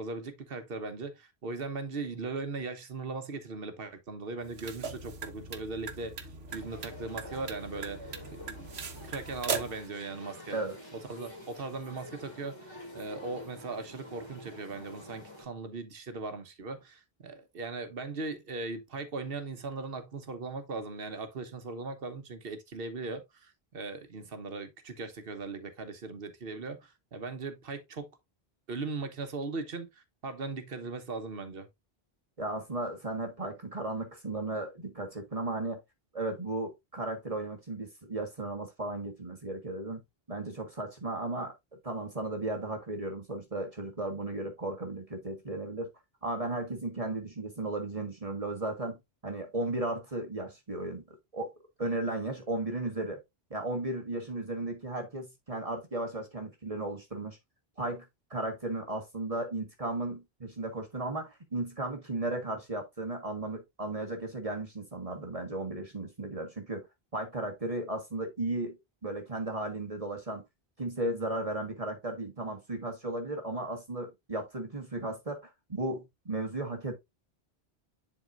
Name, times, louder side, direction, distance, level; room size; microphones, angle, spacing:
voice 1, 0.0-8.7 9.0-10.6 11.1-28.1 28.7-31.7, right 3 dB, 65° right, 1.3 m, -39 dB
sound 1, 4.4-9.9, right 5 dB, 80° right, 1.3 m, -39 dB
sound 2, 6.5-15.4, left 1 dB, 25° left, 3.1 m, -48 dB
voice 2, 32.4-35.8 36.1-40.0 40.3-41.5 41.8-45.9 46.2-49.0 49.2-51.0 51.3-51.5 51.8-53.2 53.5-57.4 57.8-58.0 58.3-66.8 67.1-68.8 69.0-70.4 70.8-75.4 75.7-76.9, right 2 dB, 35° right, 1.4 m, -35 dB
10.5 x 4.3 x 2.5 m
omnidirectional pair, 1.0 m